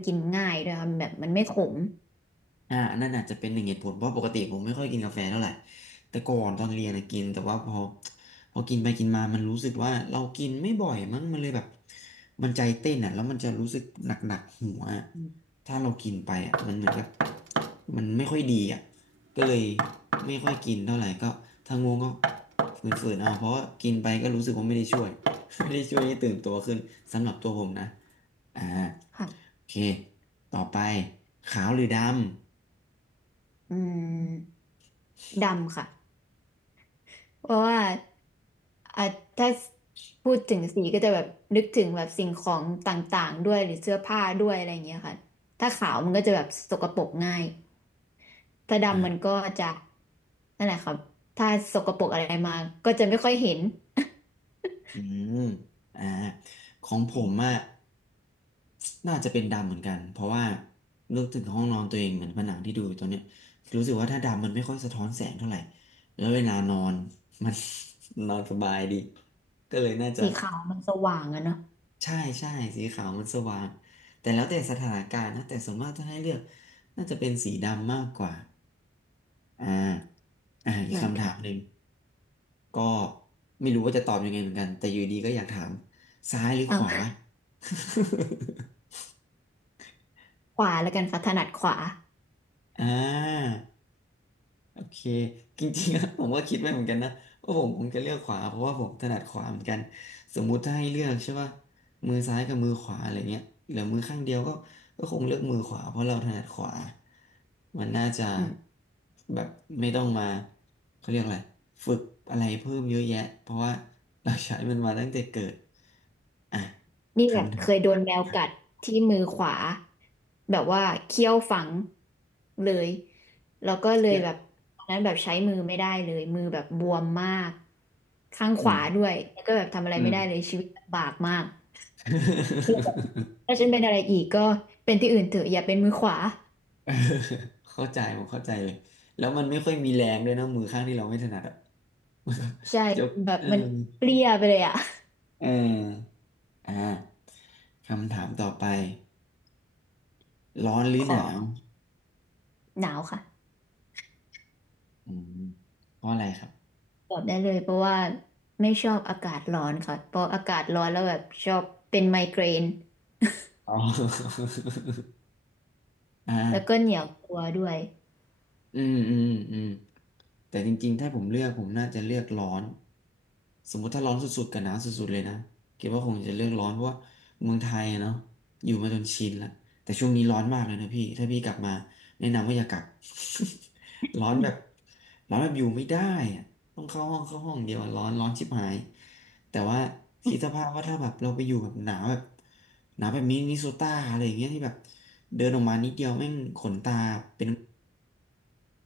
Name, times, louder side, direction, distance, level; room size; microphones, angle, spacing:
voice 1, 0.0-1.9 15.1-15.3 29.2-29.3 33.7-34.4 35.3-35.9 37.1-38.0 38.9-39.6 40.2-45.2 45.6-47.5 48.7-49.8 50.6-51.0 51.4-53.7 54.0-54.1 54.6-55.0 57.1-57.3 70.2-71.6 80.9-81.1 86.7-87.0 90.6-92.0 108.4-108.5 117.2-118.5 118.8-119.8 120.5-121.9 122.6-123.0 123.6-124.3 124.9-127.5 128.3-130.6 130.9-131.5 131.7-131.8 132.7-132.8 133.5-134.6 134.9-136.4 142.6-143.6 144.0-145.0 151.1-151.3 152.8-153.2 157.1-158.2 158.6-161.7 161.9-162.7 163.2-163.5 166.5-167.9 184.3-184.5 190.3-190.4, left 1 dB, 15° left, 1.1 m, -26 dB
voice 2, 2.7-15.1 15.7-17.1 17.9-18.8 19.4-19.8 20.2-22.2 22.8-25.2 25.5-27.9 28.5-29.0 29.3-30.0 30.5-31.1 31.4-32.4 35.2-35.4 40.0-40.1 48.9-49.1 54.9-55.6 55.9-57.6 58.8-60.6 61.1-65.7 66.2-67.1 67.4-69.1 69.7-70.3 72.0-78.4 79.6-80.0 80.6-81.6 82.7-83.1 83.6-85.8 86.2-87.1 87.6-89.1 89.8-89.9 90.2-90.3 92.8-93.6 94.8-95.3 95.6-101.5 102.0-103.4 103.7-106.9 107.7-108.5 109.3-110.5 111.0-111.4 111.8-113.9 114.2-115.6 116.5-116.7 117.3-117.7 124.1-124.2 128.6-128.8 130.0-130.3 132.0-133.3 136.9-138.8 139.2-141.6 142.3-143.1 143.4-143.9 145.4-146.1 146.6-147.1 147.3-149.0 150.5-151.6 155.1-155.5 156.0-156.5 163.7-165.0 166.3-166.6 168.7-169.8 170.5-172.7 173.7-175.4 175.8-178.2 178.6-179.5 179.9-184.6 185.0-186.4 186.8-190.0 190.2-192.2 193.0-197.6, left 2 dB, 35° left, 1.0 m, -29 dB
Knock, 16.5-17.7 19.4-20.6 22.2-23.4 24.9-26.4, right 4 dB, 90° right, 1.8 m, -28 dB
10.5 x 8.1 x 9.5 m
head